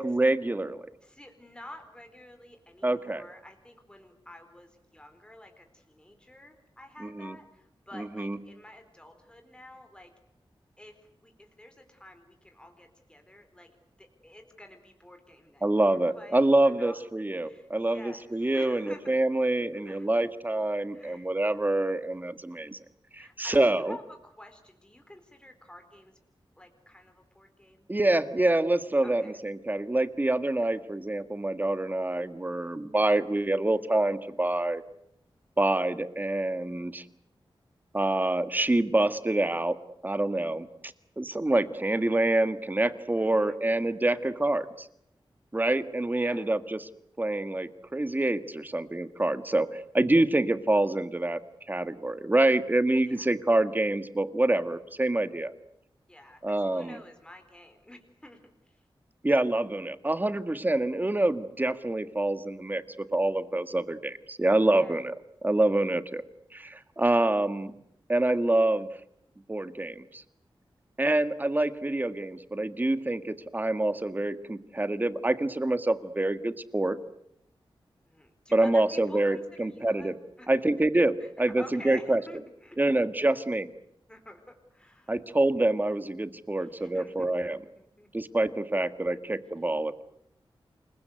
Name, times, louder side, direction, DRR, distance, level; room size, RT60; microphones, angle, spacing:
voice 1, 0.0-0.9 2.8-3.2 7.0-7.3 7.9-8.4 15.6-22.8 23.1-23.9 27.9-34.8 35.6-37.0 37.9-39.8 40.0-40.7 41.2-44.9 45.5-46.9 47.2-51.4 51.7-55.5 56.4-57.0 59.2-65.1 65.4-66.2 66.5-67.7 68.1-68.9 69.5-70.2 71.0-77.0 78.5-80.1 80.5-82.2 82.8-83.7 85.1-87.6 88.1-90.0, right 2 dB, 20° right, 11 dB, 1.6 m, -26 dB
voice 2, 1.0-10.1 10.8-13.7 14.0-19.2 19.7-20.1 20.9-21.3 23.2-26.2 26.6-27.9 29.0-29.4 30.6-30.8 43.2-44.2 46.1-46.5 53.0-53.3 56.1-58.8 64.7-65.1 78.1-80.5 81.2-83.0 84.1-85.1 86.5-88.1 89.1-89.2, left 1 dB, 10° left, 5 dB, 4.2 m, -50 dB
28.5 x 23.0 x 8.1 m, 0.74 s
wide cardioid pair, 125°, 9 cm